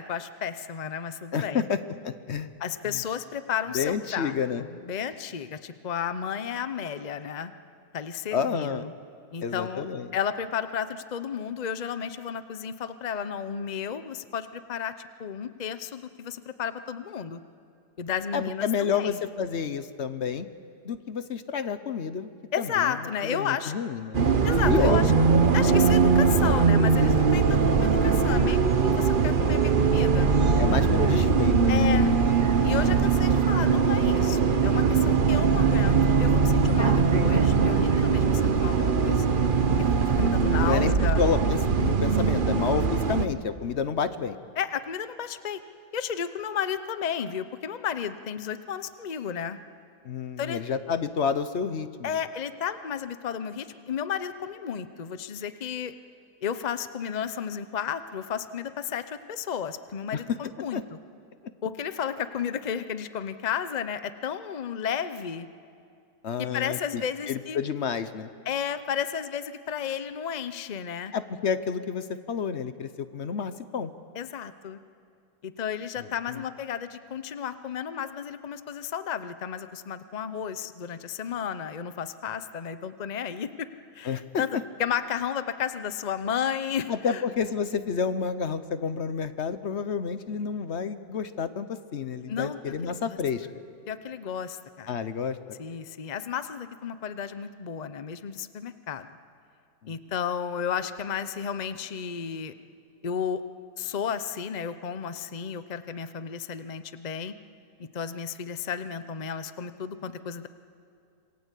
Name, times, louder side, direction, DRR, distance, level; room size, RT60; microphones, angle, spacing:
voice 1, 0.0-1.6 2.6-7.5 7.9-8.9 9.3-9.8 10.1-14.9 15.2-17.4 18.0-19.2 22.5-23.7 24.4-25.1 25.5-30.3 31.7-32.1 32.6-39.2 39.8-41.2 44.6-45.6 45.9-49.6 50.4-50.6 52.0-55.9 56.4-60.8 61.6-65.5 66.4-67.6 68.5-71.1 74.1-74.8 75.4-83.7 83.9-87.2 92.3-93.2 93.9-95.1 95.6-99.2 99.9-102.5 103.0-103.4 103.8-107.3 107.8-110.5, left 8 dB, 70° left, 12 dB, 0.4 m, -33 dB
voice 2, 1.3-1.8 2.0-2.5 2.9-3.0 3.7-4.6 8.3-8.8 9.4-10.1 18.3-20.5 20.8-22.3 22.6-22.9 23.3-24.2 24.7-25.1 30.6-32.4 40.6-40.9 41.2-44.4 50.0-52.1 60.1-60.2 60.7-60.8 66.2-67.0 67.3-68.3 71.1-73.9 84.0-84.2 84.5-84.6 86.9-93.5 94.9-95.5 99.8-99.9, left 6 dB, 50° left, 12 dB, 0.9 m, -29 dB
Bus, 24.1-43.3, right 5 dB, 35° right, 0.9 m, -21 dB
27.0 x 21.5 x 8.3 m, 2.4 s
omnidirectional pair, 1.9 m